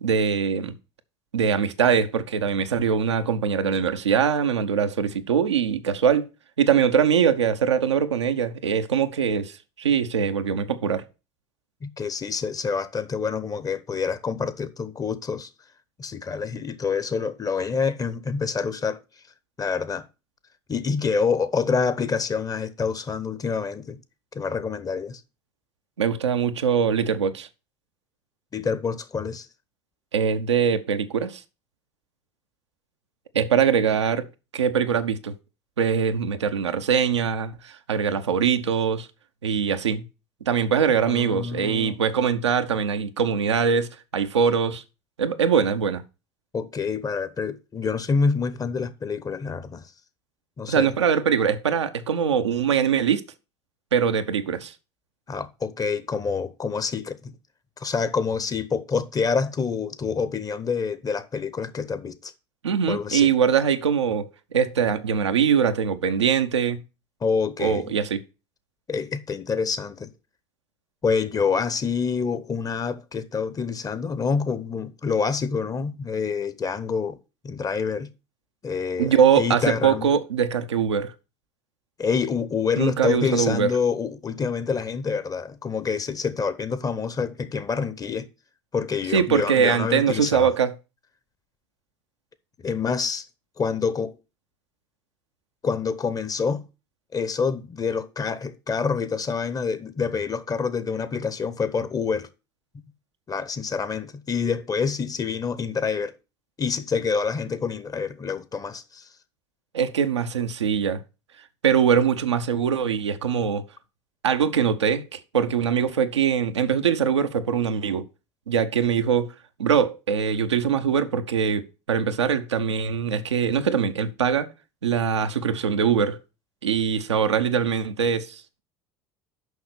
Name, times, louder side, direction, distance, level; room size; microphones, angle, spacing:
voice 1, 0.0-0.7 1.3-6.3 6.6-11.1 26.0-27.5 30.1-31.4 33.3-34.3 34.5-35.3 35.8-39.1 39.4-40.0 40.5-44.8 45.2-46.0 50.7-53.2 53.9-54.7 62.6-66.8 67.6-68.2 79.0-81.1 82.8-83.7 89.1-90.7 109.7-111.0 111.6-113.6 114.2-118.1 118.5-119.3 119.6-124.5 124.8-126.2 126.6-128.6, right 7 dB, 85° right, 0.7 m, -22 dB
voice 2, 11.8-15.5 16.0-19.0 19.6-20.0 20.7-24.0 24.3-25.2 28.5-29.5 41.0-42.0 46.5-49.8 50.6-50.9 55.3-57.3 57.8-62.3 62.9-63.3 67.2-67.9 68.9-70.1 71.0-77.2 77.4-78.1 78.6-80.1 82.0-88.3 88.7-90.5 92.6-93.2 93.6-94.2 95.6-96.6 97.1-102.3 103.3-106.1 106.6-109.0, left 5 dB, 25° left, 0.9 m, -27 dB
6.4 x 5.7 x 6.6 m
figure-of-eight pair, 70°, 14 cm